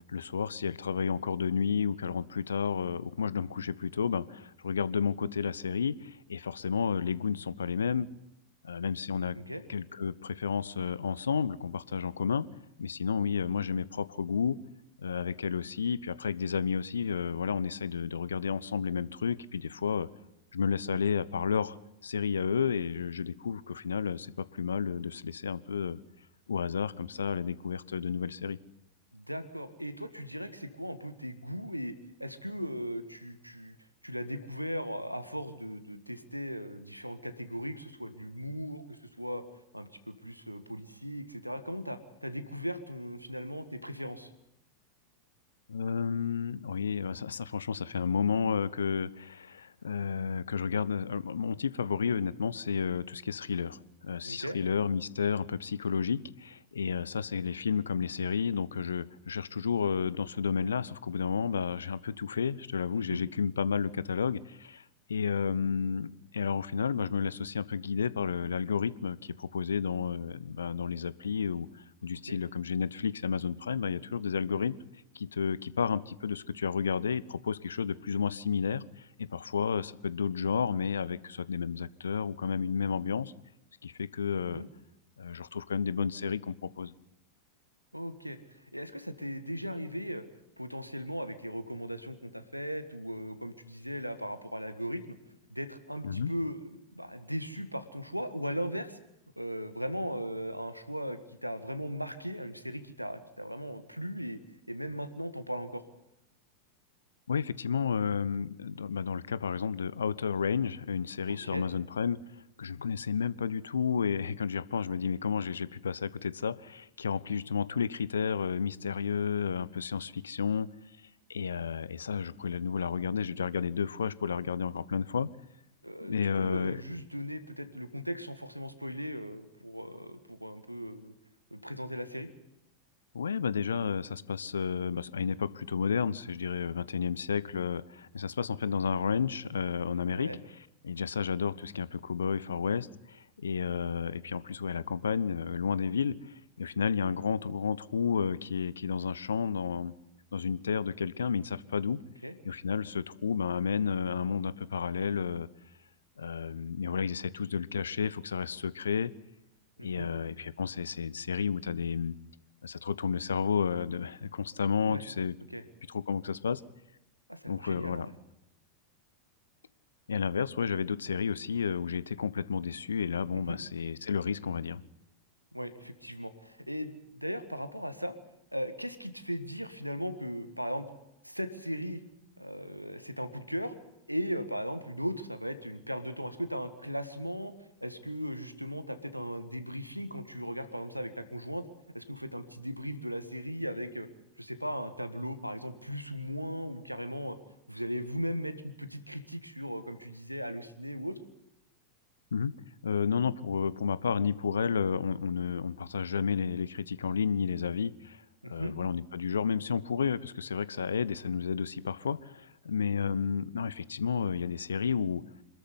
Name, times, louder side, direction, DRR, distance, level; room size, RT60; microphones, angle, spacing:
voice 1, 0.1-8.1 8.6-9.4 9.7-12.5 12.8-14.6 15.0-20.1 20.5-21.8 22.0-26.0 26.5-28.6 45.7-64.8 65.1-74.7 75.1-83.3 83.8-84.6 85.2-86.9 96.0-96.3 107.3-112.2 112.6-120.7 121.3-125.3 126.0-126.8 133.1-140.3 140.8-149.9 150.3-152.0 152.4-155.5 156.2-159.1 159.8-162.1 162.6-165.3 165.9-166.6 167.5-168.1 170.1-174.8 202.3-202.5 202.8-208.2 208.4-215.2, left 6 dB, 70° left, 19 dB, 0.8 m, -31 dB
voice 2, 29.1-31.9 32.2-33.8 34.0-39.4 39.7-44.3 54.2-54.6 62.9-63.2 72.2-72.4 84.5-84.7 87.9-90.2 90.6-95.0 95.5-99.0 99.4-104.4 104.7-105.8 111.3-111.7 125.8-131.1 131.5-132.3 140.1-140.4 152.2-152.3 159.8-160.1 164.8-165.0 165.5-165.6 167.3-168.1 173.3-173.6 175.5-178.1 178.5-180.9 181.2-182.0 182.4-183.7 184.1-187.5 187.8-191.6 191.9-194.1 194.4-197.4 197.7-201.2 208.4-208.7, equal, 90° right, 12 dB, 1.7 m, -37 dB
26.5 x 13.5 x 9.7 m, 0.85 s
figure-of-eight pair, 90°, 0 cm